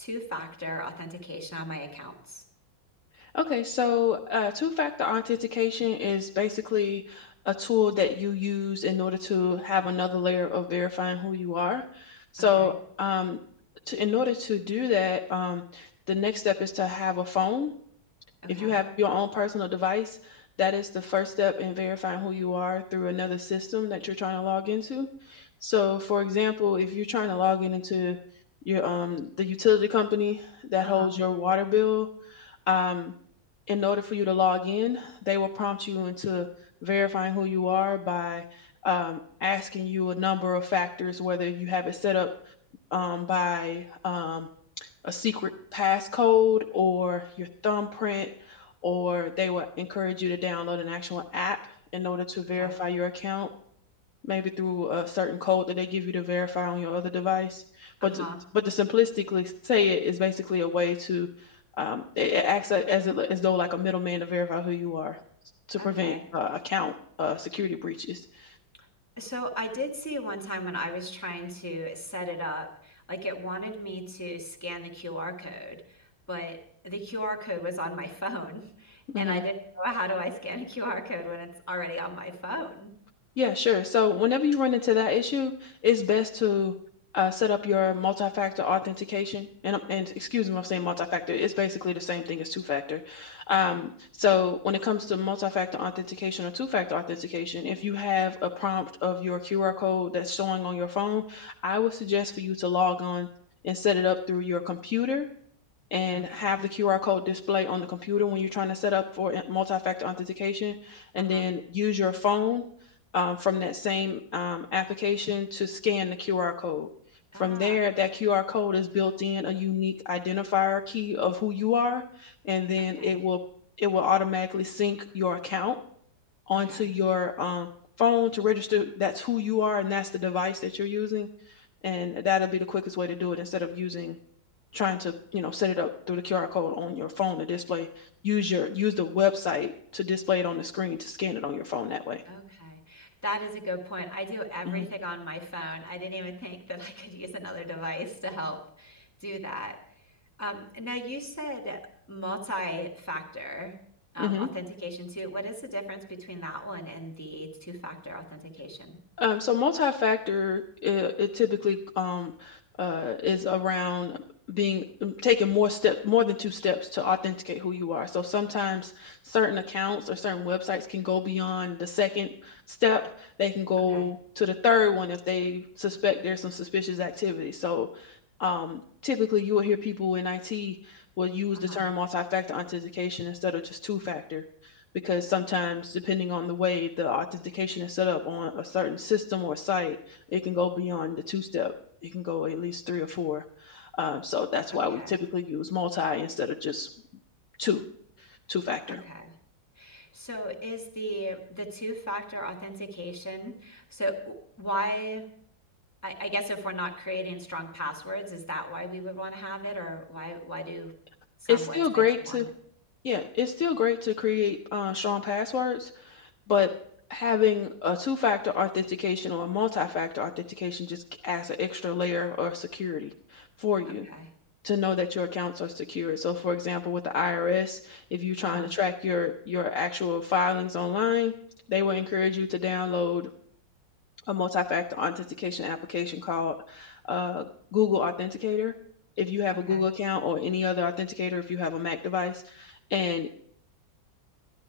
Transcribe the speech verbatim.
two-factor authentication on my accounts. Okay, so uh, two-factor authentication is basically a tool that you use in order to have another layer of verifying who you are. Okay. So um, to, in order to do that, um, the next step is to have a phone. If you Okay. have your own personal device, that is the first step in verifying who you are through another system that you're trying to log into. So for example, if you're trying to log in into your um, the utility company that Uh-huh. holds your water bill, um, in order for you to log in, they will prompt you into verifying who you are by um, asking you a number of factors, whether you have it set up um, by um, a secret passcode or your thumbprint, or they will encourage you to download an actual app in order to Okay. verify your account, maybe through a certain code that they give you to verify on your other device. But to, Uh-huh. but to simplistically say it is basically a way to um, it, it acts a- as, a- as though like a middleman to verify who you are to prevent Okay. uh, account uh, security breaches. So I did see one time when I was trying to set it up, like it wanted me to scan the Q R code, but the Q R code was on my phone, and I Mhm. didn't know how do I scan a Q R code when it's already on my phone. Yeah, sure. So whenever you run into that issue, it's best to uh, set up your multi-factor authentication. And, um, and excuse me, I'm saying multi-factor. It's basically the same thing as two-factor. Um, so when it comes to multi-factor authentication or two-factor authentication, if you have a prompt of your Q R code that's showing on your phone, I would suggest for you to log on and set it up through your computer and Okay. have the Q R code display on the computer when you're trying to set up for multi-factor authentication, and Uh-huh. then use your phone um, from that same um, application to scan the Q R code. From Ah, there, that Q R code is built in a unique identifier key of who you are, and then it okay. will it will automatically sync your account onto Okay. your um, phone to register that's who you are and that's the device that you're using. And that'll be the quickest way to do it instead of using trying to, you know, set it up through the Q R code on your phone to display. Use your use the website to display it on the screen to scan it on your phone that way. Okay. That is a good point. I do Mhm. everything on my phone. I didn't even think that I could use another device to help do that. Um, now, you said multi-factor um, Mhm. authentication too. What is the difference between that one and the two-factor authentication? Um, so multi-factor, it, it typically um, uh, is around being um, taking more step, more than two steps to authenticate who you are. So sometimes certain accounts or certain websites can go beyond the second step. They can Okay. go to the third one if they suspect there's some suspicious activity. So um, typically, you will hear people in I T will use the Uh-huh. term multi-factor authentication instead of just two-factor, because sometimes depending on the way the authentication is set up on a certain system or site, it can go beyond the two step. It can go at least three or four. Um, so that's why we Okay. typically use multi instead of just two, two factor. Okay. So is the the two-factor authentication, so why, I, I guess if we're not creating strong passwords, is that why we would want to have it, or why why do It's some still websites great want to, it? yeah, it's still great to create uh, strong passwords, but having a two-factor authentication or a multi-factor authentication just adds an extra layer of security for you, Okay. to know that your accounts are secure. So for example, with the I R S, if you're trying to Uh-huh. track your your actual filings online, they will encourage you to download a multi-factor authentication application called uh, Google Authenticator. If you have a Okay. Google account or any other authenticator, if you have a Mac device, and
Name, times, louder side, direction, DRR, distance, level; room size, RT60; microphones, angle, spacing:
voice 1, 0.0-2.4 12.4-12.7 18.4-18.8 30.8-31.1 52.5-52.8 58.0-58.4 65.8-66.2 69.2-76.6 76.8-82.9 93.7-93.8 106.1-106.6 111.2-111.5 117.3-117.8 122.8-123.2 126.7-126.9 142.2-149.8 150.4-151.8 152.1-153.7 154.1-159.0 173.9-174.1 181.5-181.8 194.9-195.1 198.9-199.3 199.8-205.2 206.0-210.9 211.4-212.5 223.9-224.3 228.4-228.7 239.5-239.8, equal, 10° left, 4 dB, 1.2 m, -35 dB
voice 2, 3.2-13.4 13.9-17.7 18.5-28.2 28.7-33.1 33.7-36.5 36.8-42.5 42.9-44.5 44.8-53.5 54.2-58.3 58.5-65.2 65.7-66.9 67.2-68.6 79.1-79.4 83.4-86.7 87.1-103.3 103.6-105.3 105.9-112.6 113.1-116.9 117.3-123.4 123.8-125.8 126.5-127.7 128.0-134.2 134.7-142.2 144.7-144.9 154.2-154.5 159.2-164.2 164.5-191.7 192.0-196.9 197.6-197.8 198.2-199.0 211.5-212.5 213.0-216.7 217.1-224.1 224.6-231.3 231.7-233.3 234.3-238.7 239.2-243.3, left 8 dB, 80° left, 5 dB, 0.7 m, -27 dB
12.0 x 12.0 x 4.7 m, 0.63 s
omnidirectional pair, 2.1 m